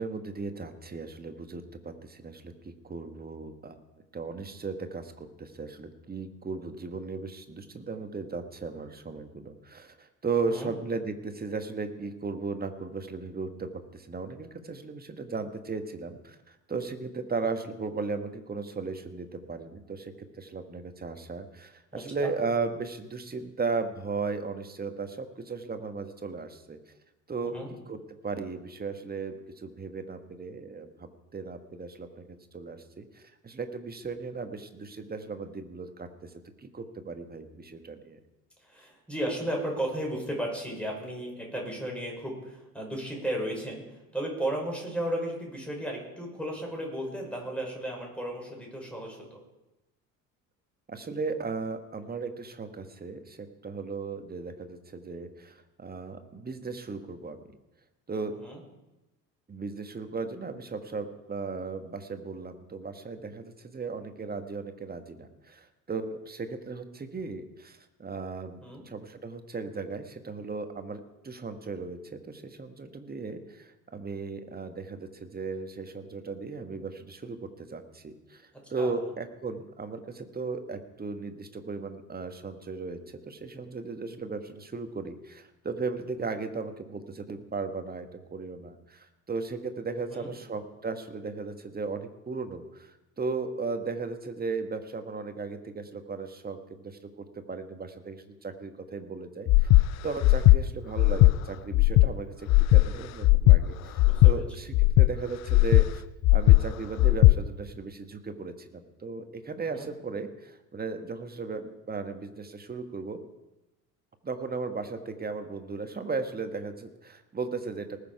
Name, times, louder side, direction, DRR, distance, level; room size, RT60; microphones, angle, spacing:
voice 1, 0.0-3.8 4.1-26.8 27.3-36.3 36.6-38.2 50.9-57.4 58.1-58.3 59.5-68.6 68.8-99.7 100.0-106.0 106.3-113.2 114.2-118.0, right 4 dB, 20° right, 7 dB, 1.5 m, -36 dB
voice 2, 21.9-22.3 27.4-27.7 38.6-49.4 58.4-58.6 68.6-68.8 78.8-79.0 90.1-90.3 104.0-104.4 109.7-109.9, right 1 dB, ahead, -1 dB, 5.6 m, -34 dB
Breathing, 99.5-99.8 100.2-100.6 101.0-101.3 101.7-102.1 102.5-102.8 103.2-103.6 104.0-104.3 104.7-105.1 105.5-105.8 106.2-106.6 107.0-107.3, left 20 dB, 40° left, 0.4 m, -17 dB
19.5 x 6.9 x 4.8 m, 0.98 s
figure-of-eight pair, 55°, 46 cm